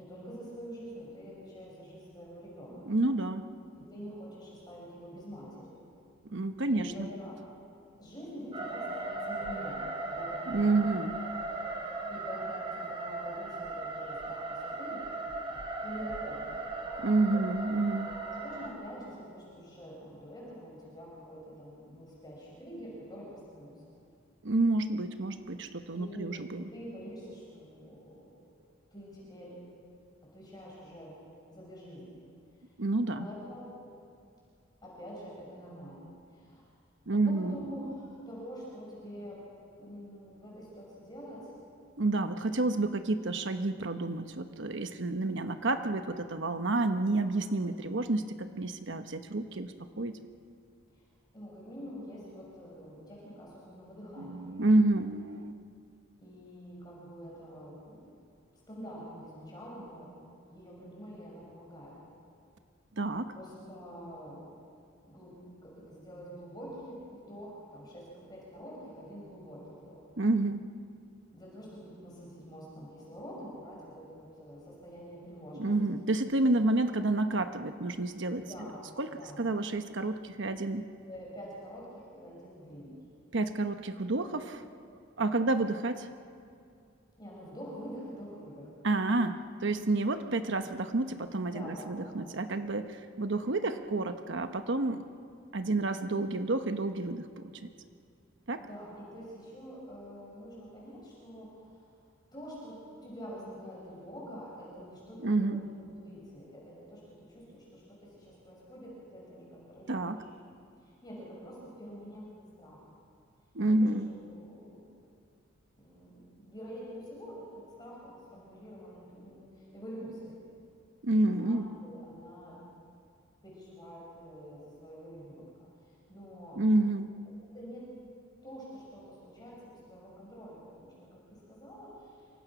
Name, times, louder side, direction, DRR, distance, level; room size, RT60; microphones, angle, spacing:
voice 1, 0.0-2.9 3.8-5.8 6.7-7.4 8.0-10.8 12.1-15.0 15.8-16.5 17.2-17.4 18.3-23.8 25.9-26.5 26.7-28.3 28.9-29.6 30.2-31.2 31.5-32.2 32.6-32.7 33.1-33.7 34.8-36.6 37.1-39.4 39.8-41.5 47.2-47.5 50.9-51.0 51.3-54.5 56.2-58.1 58.5-60.1 60.5-62.0 63.3-64.4 65.1-70.0 71.3-75.7 78.4-78.8 79.1-79.4 81.0-83.0 85.2-85.5 87.2-88.7 90.6-90.7 91.5-92.4 98.6-101.9 102.3-110.1 110.8-112.8 113.6-114.8 115.8-120.4 121.3-122.6 123.4-125.5 125.8-126.6 127.5-127.9 128.4-132.3, equal, 20° left, -5 dB, 6.2 m, -46 dB
voice 2, 2.8-3.5 6.3-7.1 10.5-11.1 17.0-18.1 24.4-26.6 32.8-33.3 37.1-37.6 42.0-50.2 54.2-55.5 63.0-63.3 70.2-70.6 75.6-78.4 79.0-79.1 79.4-80.9 83.3-84.7 85.2-86.1 88.8-95.0 95.5-97.7 98.5-98.6 105.2-105.6 109.9-110.2 113.5-114.1 121.0-121.7 126.6-127.1, right 2 dB, 60° right, 8 dB, 1.0 m, -29 dB
sound 1, 8.5-18.7, right 2 dB, 25° right, 3.3 m, -37 dB
27.5 x 24.0 x 6.1 m, 2.4 s
head